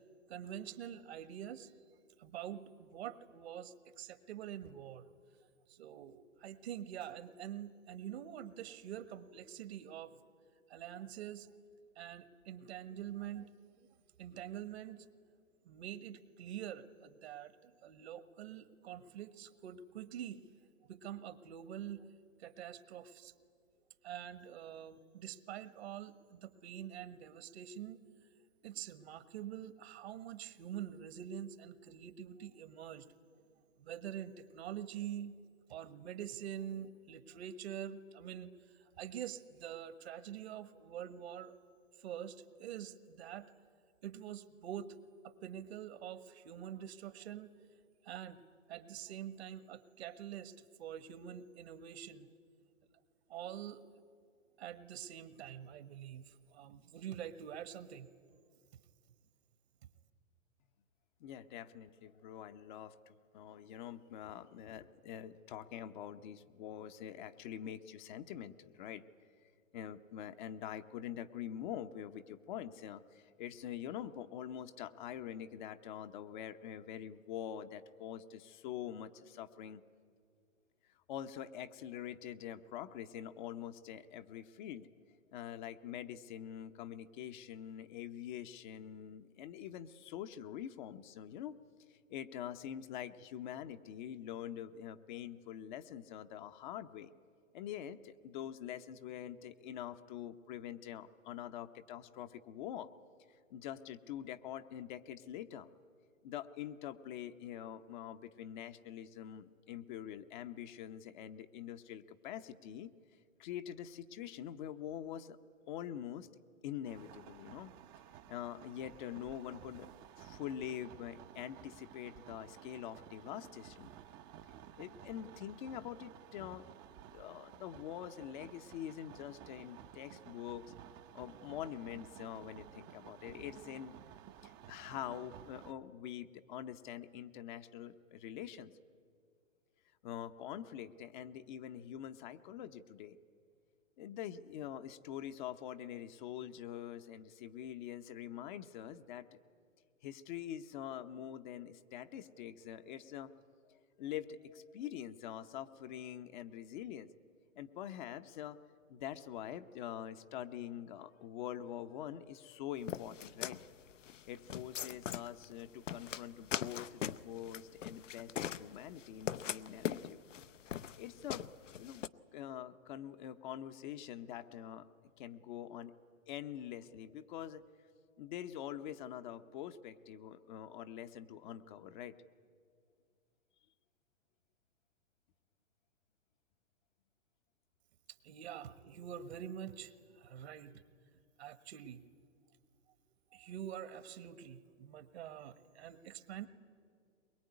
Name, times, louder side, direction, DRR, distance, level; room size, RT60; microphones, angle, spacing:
voice 1, 0.3-1.7 2.2-5.1 5.7-10.2 10.7-11.5 11.9-13.9 14.2-15.1 15.6-20.5 20.9-22.1 22.4-23.3 24.0-28.0 28.6-33.1 33.8-35.3 35.7-41.6 42.0-43.5 44.0-45.0 45.2-47.7 48.0-48.4 48.7-52.3 53.3-53.8 54.6-58.1 58.7-58.8 188.2-190.8 191.4-192.0 193.3-196.5, right 10 dB, 55° right, 13 dB, 1.4 m, -46 dB
voice 2, 61.2-69.0 69.7-79.8 81.1-84.9 85.3-91.6 91.9-97.1 97.5-102.9 103.5-105.7 106.2-112.9 113.4-115.4 115.6-116.3 116.6-117.7 118.3-119.9 120.2-123.9 124.8-126.7 127.1-130.6 131.1-133.9 134.4-138.7 140.0-143.2 144.0-149.4 150.0-153.3 153.7-157.1 157.5-158.6 158.9-163.6 164.2-170.2 171.0-171.5 171.8-174.9 175.2-175.9 176.3-177.7 178.2-182.2, left 10 dB, 35° left, 9 dB, 0.9 m, -45 dB
sound 1, 116.8-135.7, right 10 dB, 25° right, 0.7 m, -55 dB
sound 2, 162.9-172.1, left 10 dB, 70° left, 0.8 m, -41 dB
22.0 x 22.0 x 9.6 m, 2.1 s
hypercardioid pair, 125°, 39 cm